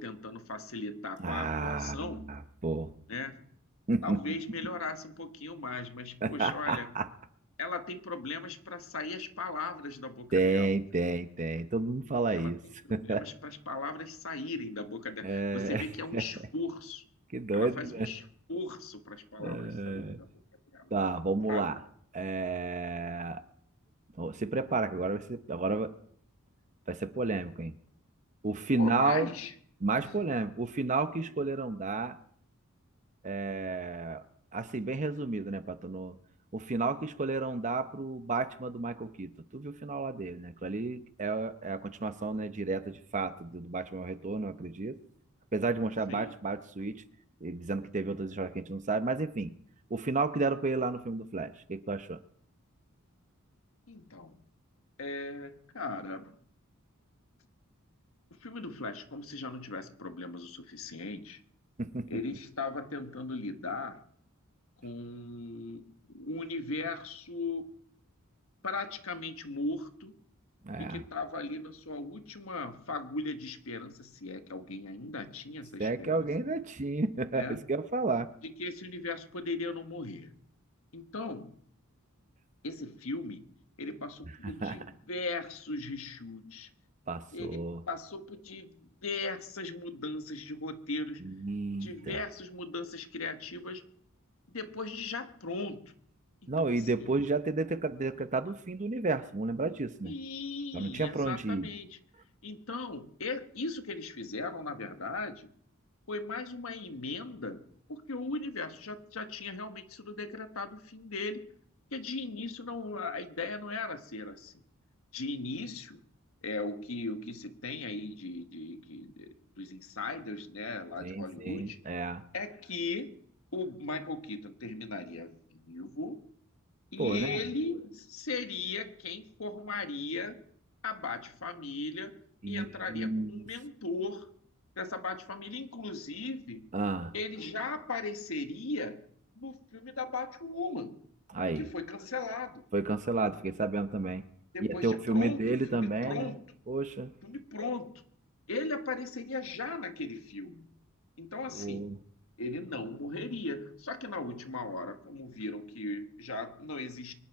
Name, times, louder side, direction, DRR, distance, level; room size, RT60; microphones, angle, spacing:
voice 1, 0.0-2.2 3.1-3.4 4.0-6.9 7.6-10.7 12.3-12.5 12.9-17.0 17.5-18.2 18.5-20.3 20.7-20.9 21.5-21.7 28.7-29.5 30.0-30.1 46.1-46.3 53.9-54.4 55.0-56.4 58.4-61.4 62.1-64.0 64.8-67.6 68.6-70.2 70.8-76.3 77.3-77.6 78.4-80.3 80.9-81.6 82.6-83.5 83.8-86.7 87.3-91.3 91.7-93.8 94.5-95.9 96.6-97.1 100.0-102.0 102.4-105.5 106.1-107.6 107.9-111.5 111.9-114.6 115.1-116.0 116.4-119.3 119.6-121.8 122.3-123.2 123.5-126.2 126.9-130.4 130.8-132.2 132.5-134.3 134.8-136.6 137.1-139.0 139.4-141.0 141.6-142.6 144.5-146.4 147.2-148.0 148.5-150.7 151.2-151.9 152.4-157.1, left 3 dB, 75° left, 7 dB, 1.4 m, -38 dB
voice 2, 1.2-2.9 3.9-4.2 6.2-7.1 10.3-12.6 12.9-13.3 15.2-15.8 16.1-16.2 17.3-18.1 19.4-20.2 20.9-21.8 22.1-23.4 24.2-25.9 26.9-27.7 28.4-29.3 29.8-32.2 33.2-34.2 34.5-36.2 36.5-45.0 45.5-47.0 47.4-49.5 49.9-52.2 61.8-62.2 70.6-71.0 75.8-78.3 84.4-84.7 87.1-87.8 91.2-92.2 96.5-100.1 100.7-101.7 121.0-122.2 127.0-127.4 132.4-133.4 136.7-137.1 141.3-141.6 142.7-144.2 144.6-146.4 146.7-147.1 151.5-152.0, right 3 dB, 35° right, 11 dB, 0.8 m, -32 dB
23.5 x 10.0 x 4.7 m, 0.63 s
head